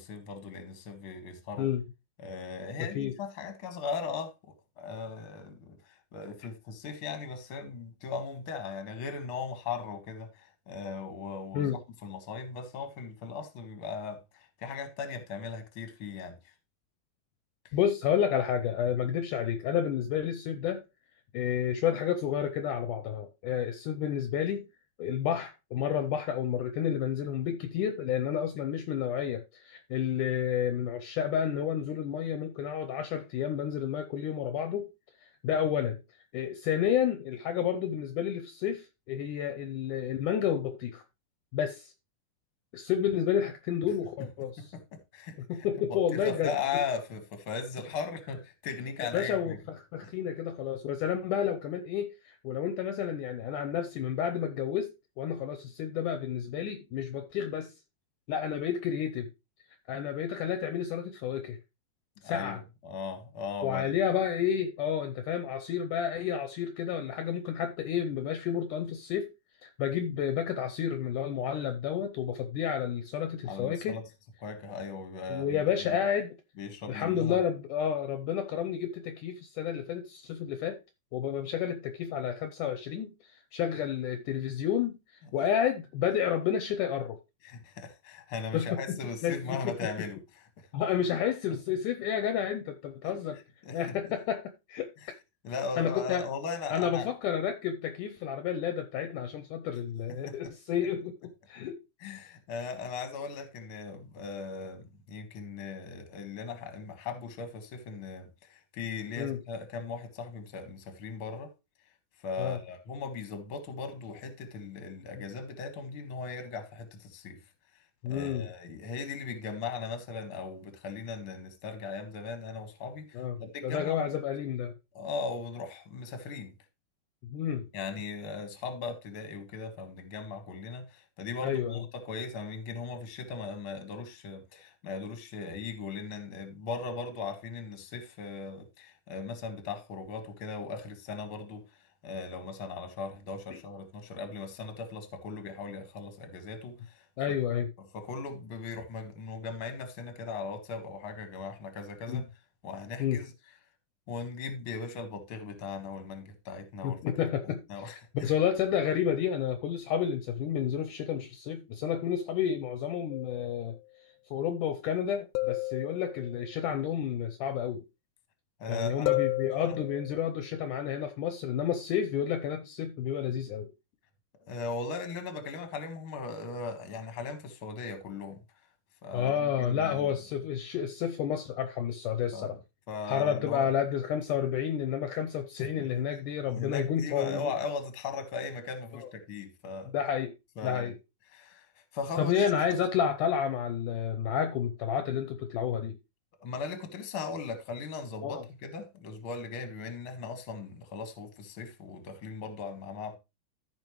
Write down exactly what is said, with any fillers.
الصيف برضه لأن الصيف بي بيسهروا، إمم. آآ هي دي أكيد. شوية حاجات كده صغيّرة آه، آآ ب في في الصيف يعني بس هي بتبقى ممتعة يعني غير إن هو حَر وكده آآ و إمم. وزحمة في المصايف، بس هو في ال في الأصل بيبقى في حاجات تانية بتعملها كتير فيه يعني. بُص هاقول لك على حاجة آآ ما اكدبش عليك، أنا بالنسبة لي الصيف ده آآ شوية حاجات صغيّرة كده على بعضها، آآ الصيف بالنسبة لي البحر، مرّة البحر أو المرّتين اللي بانزلهم بالكتير، لإن أنا أصلًا مش من النوعية اللي من عشاق بقى إن هو نزول المَيّة ممكن أقعد عشر أيام بانزل المَيّة كل يوم ورا بعضه، ده أولًا، آآ ثانيًا الحاجة برضه بالنسبة لي اللي في الصيف هي ال المانجا والبطيخ، بس، الصيف بالنسبة لي الحاجتين دول وخلاص، والله بطيخة بجد. ساقعة في في في عز الحَر تغنيك يا عن أي باشا حاجة. وفخفخينة كده خلاص، ويا سلام بقى لو كمان إيه، ولو أنت مثلًا يعني أنا عن نفسي من بعد ما اتجوزت وأنا خلاص الصيف ده بقى بالنسبة لي مش بطيخ بس، لأ أنا بقيت creative أنا بقيت أخلّيها تعمل لي سلطة فواكه، أيوه، ساقعة، آه، آه ب وعليها بقى إيه، آه أنت فاهم، عصير بقى أي عصير كده والّا حاجة ممكن حتى إيه ما بيبقاش في برتقان في الصيف، باجيب باكيت عصير من اللي هو المُعلب دوّة وبافضّيه على ال سلطة على الفواكه سلطة الفواكه أيوه بيبقى ويا باشا بي قاعد بيشرب الحمد لله منها. رب آه، ربنا كرمني جِبت تكييف السنة اللي فاتت الصيف اللي فات، وبابقى مشغّل التكييف على خمسة وعشرين مشغّل التلفزيون وقاعد بادعي ربنا الشتا يقرّب. أنا مش هاحس بالصيف بس مهما كده، تعملوا. أنا مش هاحس بالص صيف إيه يا جدع أنت، أنت بتهزر لأ أنا كنت والله أنا أنا أنا بافكّر أركّب تكييف في العربية اللادا بتاعتنا عشان خاطر ال الصيف. آآ أنا عايز أقول لك إن آآ يمكن اللي أنا ح م حابّه شوية في الصيف إن في ليّا إمم. ك كام واحد صاحبي مس مسافرين برّه، آه. فهُم بيضبّطوا برضه حتّة ال الأجازات بتاعتهم دي إن هو يرجع في حتّة الصيف، إمم. آآ هي دي اللي بتجمّعنا مثلًا أو بتخلّينا ن نسترجع أيام زمان أنا وأصحابي، آه، ده ده فبنتجمّع غاوي عذاب أليم ده. آه، ونروح مسافرين. اهم. يعني أصحاب بقى ابتدائي وكده فبنتجمّع كُلّنا، فدي برضه أيوه، أيوه. نقطة كويسة يمكن هُم في الشتا ما ما يقدروش ما يقدروش ييجوا لإن برّه برضه عارفين إن الصيف آآ مثلًا بتاع خروجات وكده وآخر السَنة برضه آآ لو مثلًا على شهر حداشر شهر اتناشر قبل ما السَنة تخلص فكُلّه بيحاول يخلّص أجازاته، ف أيوه، أيوه. فكُلّه ب بيروح مج مجمّعين نفسنا كده على واتساب أو حاجة يا جماعة إحنا كذا، كذا إمم. إمم. وهنحجز ونجيب يا باشا البطيخ بتاعنا والمانجا بتاعتنا والفاكهة بتاعتنا و بس والله تصدّق غريبة دي، أنا كل أصحابي اللي مسافرين بينزلوا في الشتا مش في الصيف، بس أنا كمان أصحابي معظمهم في أوروبا وفي كندا، بس يقول لك ال الشتا عندهم صعب أوي، آآ يعني هُم بي بيقضّوا بينزلوا يقضّوا الشتا معانا هنا في مصر، إنّما الصيف بيقول لك هناك الصيف بيبقى لذيذ أوي. آآ والله اللي أنا باكلّمك عليهم هم آآ يعني حاليًا في السعودية كلّهم، آه، فيمكن لأ هو الصيف الش الصيف في مصر أرحم من السعودية ف الصراحة، الحرارة فاللي بتبقى هو على قد الخمسة وأربعين إنّما الخمسة وتسعين اللي هناك دي ربنا هناك يكون دي في ما عونه. اوعى اوعى تتحرّك في أي مكان ما فيهوش آه، تكييف ف ده حقيقي، ف ده حقيقي. طب فخلاص إيه أنا عايز يعني أطلع طلعة مع ال معاكم الطلعات اللي أنتم بتطلعوها دي. ما أنا اللي كنت لسه هاقول لك خلّينا نضبّطها آه. كده الأسبوع اللي جاي بما إن إحنا أصلًا خلاص أهو في الصيف وداخلين برضه على المعمعة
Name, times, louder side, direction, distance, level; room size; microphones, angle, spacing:
voice 1, 0.0-1.7 2.2-4.3 4.8-5.8 6.1-16.4 44.6-45.4 45.9-49.6 50.0-50.1 62.2-64.0 73.5-74.0 74.4-76.0 76.6-77.4 87.4-90.2 93.0-93.1 93.6-94.0 95.4-97.1 100.1-100.5 102.0-111.5 112.2-117.4 118.1-124.2 124.9-126.5 127.7-141.7 142.0-147.0 147.9-152.3 152.6-153.3 154.1-157.0 157.7-158.3 168.6-169.2 169.6-169.8 174.3-178.4 179.0-180.1 182.3-182.5 182.9-183.7 185.6-185.9 186.5-189.9 190.6-190.9 191.3-191.7 191.9-192.5 196.4-203.2, left 5 dB, 50° left, 1.7 m, -38 dB
voice 2, 17.7-20.8 21.3-24.7 25.0-34.9 35.4-36.0 36.3-41.0 41.5-41.9 42.7-44.6 45.5-46.5 49.0-54.9 55.2-57.7 58.3-59.3 59.9-61.6 62.2-62.6 63.6-69.3 69.6-74.0 75.3-76.4 76.9-80.8 81.1-85.0 85.3-87.2 88.5-89.9 90.7-93.4 93.7-94.9 95.8-96.2 96.7-101.8 109.2-109.4 112.4-112.6 118.0-118.5 123.1-123.4 123.6-124.7 127.2-127.7 131.4-131.8 143.5-143.6 147.2-147.7 152.1-152.2 153.0-153.2 156.8-163.8 164.3-167.8 168.7-173.7 179.1-182.5 183.1-187.5 189.0-189.1 189.9-190.3 190.6-190.9 192.2-196.0 198.2-198.4, left 9 dB, 75° left, 2.1 m, -30 dB
sound 1, 163.1-163.7 165.4-166.5 169.1-170.3, left 22 dB, 90° left, 2.5 m, -32 dB
14.5 x 5.3 x 3.1 m
omnidirectional pair, 4.2 m